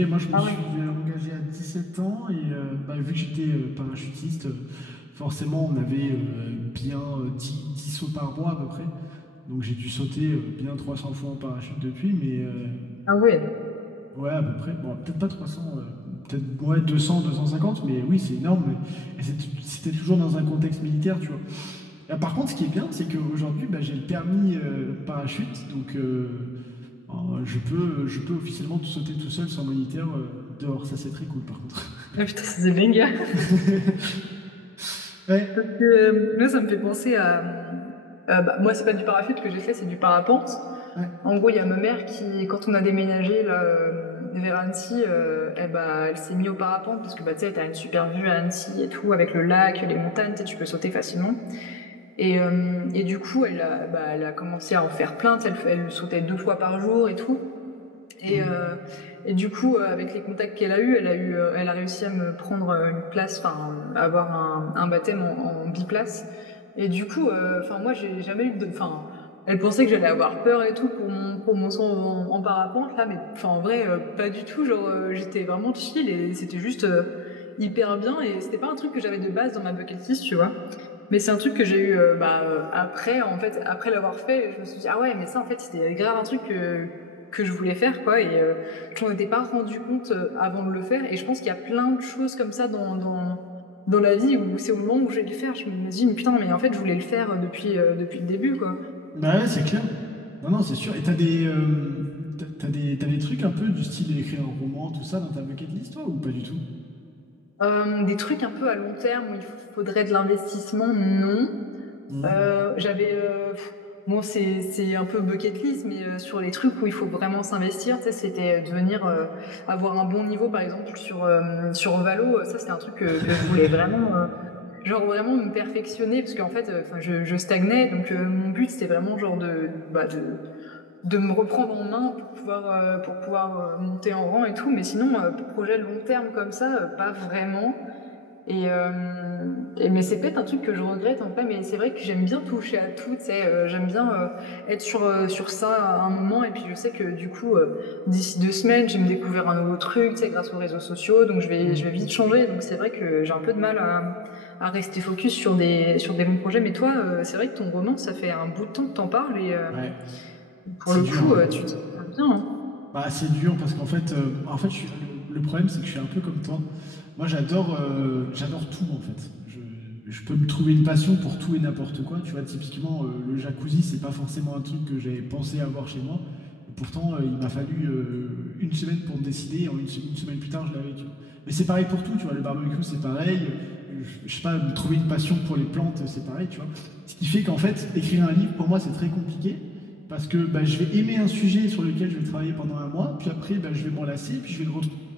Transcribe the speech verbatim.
Et moi, je me ah suis oui. engagé à dix-sept ans et euh, bah, vu que j'étais euh, parachutiste, euh, forcément on avait euh, bien euh, dix, dix sauts par mois à peu près. Donc j'ai dû sauter euh, bien trois cents fois en parachute depuis, mais... Euh, ah ouais. Ouais, à peu près. Bon, peut-être pas trois cents, euh, peut-être ouais, deux cents, deux cent cinquante, mais oui, c'est énorme. Mais, et c'était toujours dans un contexte militaire, tu vois. Et, par contre, ce qui est bien, c'est qu'aujourd'hui, bah, j'ai le permis euh, parachute, donc euh, je, peux, je peux officiellement tout sauter tout seul sans moniteur euh, dehors. Ça, c'est très cool, par contre. Ah putain, c'est dingue. Ouais. Parce que euh, là, ça me fait penser à... Euh, bah, moi, c'est pas du parachute que j'ai fait, c'est du parapente. Ouais. En gros, il y a ma mère qui, quand on a déménagé là, vers Annecy, euh, elle, bah, elle s'est mise au parapente parce que bah, tu sais, t'as une super vue à Annecy et tout, avec le lac, les montagnes, tu peux sauter facilement. Et, euh, et du coup, elle a, bah, elle a commencé à en faire plein, elle, elle sautait deux fois par jour et tout. Et, mmh. euh, et du coup, avec les contacts qu'elle a eus, elle a eu, elle a réussi à me prendre une place, enfin, à avoir un, un baptême en, en biplace. Et du coup, enfin, euh, moi, j'ai jamais eu de, enfin. Elle pensait que j'allais avoir peur et tout pour mon, pour mon saut en, en parapente, là, mais en vrai, euh, pas du tout. Genre, euh, j'étais vraiment chill et c'était juste euh, hyper bien. Et c'était pas un truc que j'avais de base dans ma bucket list, tu vois. Mais c'est un truc que j'ai eu euh, bah, euh, après, en fait, après l'avoir fait, je me suis dit, ah ouais, mais ça, en fait, c'était grave un truc que, que je voulais faire, quoi. Et euh, je m'en étais pas rendu compte euh, avant de le faire. Et je pense qu'il y a plein de choses comme ça dans. dans dans la vie où c'est au moment où je vais le faire, je me dis, mais putain, mais en fait, je voulais le faire depuis, euh, depuis le début, quoi. Bah ouais, c'est clair. Non, non, c'est sûr. Et t'as des, euh, t'as des, t'as des trucs un peu du style d'écrire un roman, tout ça, dans ta bucket list, toi, ou pas du tout? euh, Des trucs un peu à long terme où il faudrait de l'investissement, non. Mmh. Euh, J'avais... Euh, bon, c'est un peu bucket list, mais euh, sur les trucs où il faut vraiment s'investir, tu sais, c'était devenir euh, avoir un bon niveau, par exemple, sur, euh, sur Valo. Ça, c'était un truc que, que je voulais vraiment... Euh, genre vraiment me perfectionner, parce qu'en fait, euh, je, je stagnais, donc euh, mon but, c'était vraiment genre de, bah, de, de me reprendre en main pour pouvoir, euh, pour pouvoir euh, monter en rang et tout, mais sinon, euh, pour projet long terme comme ça, euh, pas vraiment. Et, euh, et, mais c'est peut-être un truc que je regrette en fait, mais c'est vrai que j'aime bien toucher à tout, tu sais, euh, j'aime bien euh, être sur, euh, sur ça à un moment, et puis je sais que du coup, euh, d'ici deux semaines, j'ai me découvert un nouveau truc, tu sais, grâce aux réseaux sociaux, donc je vais, je vais vite changer, donc c'est vrai que j'ai un peu de mal à, à rester focus sur des, sur des bons projets, mais toi, euh, c'est vrai que ton roman, ça fait un bout de temps que t'en parles, et euh, ouais. pour le coup, euh, tu te sens bien. Hein. Bah, c'est dur, parce qu'en fait, euh, en fait je suis, le, le problème, c'est que je suis un peu comme toi. Moi, j'adore euh, j'adore tout, en fait. Je, je peux me trouver une passion pour tout et n'importe quoi. Tu vois, typiquement, euh, le jacuzzi, c'est pas forcément un truc que j'avais pensé avoir chez moi. Et pourtant, euh, il m'a fallu euh, une semaine pour me décider. Et en une, une semaine plus tard, je l'avais. Mais c'est pareil pour tout, tu vois. Le barbecue, c'est pareil. Je, je sais pas, me trouver une passion pour les plantes, c'est pareil, tu vois. Ce qui fait qu'en fait, écrire un livre, pour moi, c'est très compliqué. Parce que bah, je vais aimer un sujet sur lequel je vais travailler pendant un mois. Puis après, bah, je vais m'en lasser. Puis je vais le retrouver.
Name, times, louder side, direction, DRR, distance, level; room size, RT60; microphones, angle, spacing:
voice 1, 0.0-8.9 9.5-13.0 14.1-26.5 27.1-32.2 33.3-34.2 34.8-35.5 40.9-41.1 58.3-58.4 99.1-99.9 100.4-106.6 112.1-112.3 123.0-123.7 151.6-151.9 159.7-159.9 160.9-161.4 162.9-176.2 176.8-181.1 181.5-183.5 183.9-186.9 187.2-189.6 190.1-194.9, left 1 dB, 15° right, 0 dB, 1.1 m, -26 dB
voice 2, 13.1-13.5 32.2-33.3 35.6-37.9 38.3-40.6 41.2-57.4 58.2-66.2 66.8-69.0 69.5-80.5 81.1-86.9 87.3-93.4 93.9-98.8 107.6-109.5 109.8-111.5 112.2-113.7 114.1-124.3 124.8-130.4 130.6-132.1 132.4-137.8 138.5-160.3 160.7-161.5 161.9-162.5, left 4 dB, 80° left, 9 dB, 0.6 m, -23 dB
24.5 x 15.5 x 2.3 m, 2.8 s
head